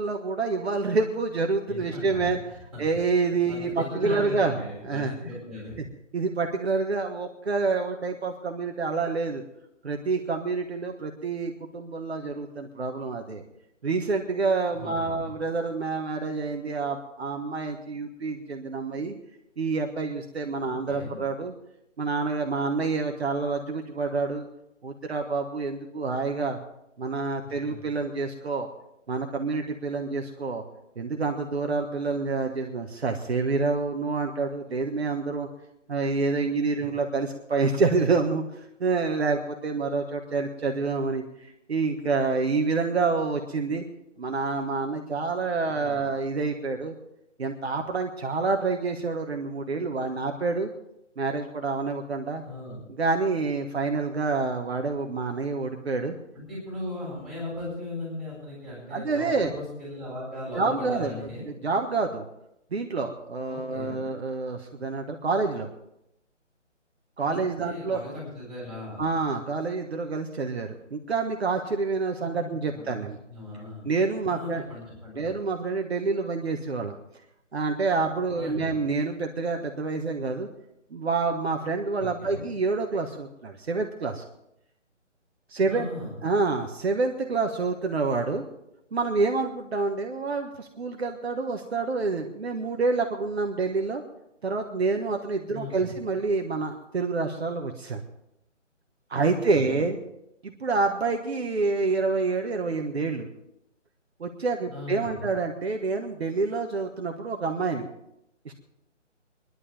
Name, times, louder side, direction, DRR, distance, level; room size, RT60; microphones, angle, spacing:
voice 1, 0.0-2.4 2.8-4.5 4.8-5.1 6.1-9.4 9.8-13.4 13.8-19.1 19.6-21.5 22.0-24.5 24.8-26.6 27.0-28.7 29.1-30.6 31.0-35.5 35.9-43.8 44.2-46.9 47.4-50.7 51.2-52.4 53.0-56.1 58.9-59.5 60.5-62.2 62.7-65.7 67.2-68.0 69.0-73.2 73.8-74.6 75.1-77.0 77.5-80.5 80.9-84.2 85.5-85.9 86.2-88.4 88.9-94.0 94.4-98.0 99.1-99.9 100.4-103.3 104.2-107.9 108.4-108.5, right 4 dB, 55° right, 3 dB, 1.5 m, -27 dB
voice 2, 1.7-2.4 2.7-2.8 3.5-5.8 14.7-15.3 20.9-21.2 27.4-27.7 45.7-46.0 52.4-52.8 56.3-61.4 63.5-63.9 67.6-69.0 72.2-73.9 74.3-75.3 78.3-78.7 82.2-82.4 85.7-86.1 95.5-96.0 99.5-99.8 104.7-105.3, left 2 dB, ahead, -11 dB, 7.6 m, -38 dB
24.5 x 11.0 x 3.5 m, 0.82 s
figure-of-eight pair, 150°, 37 cm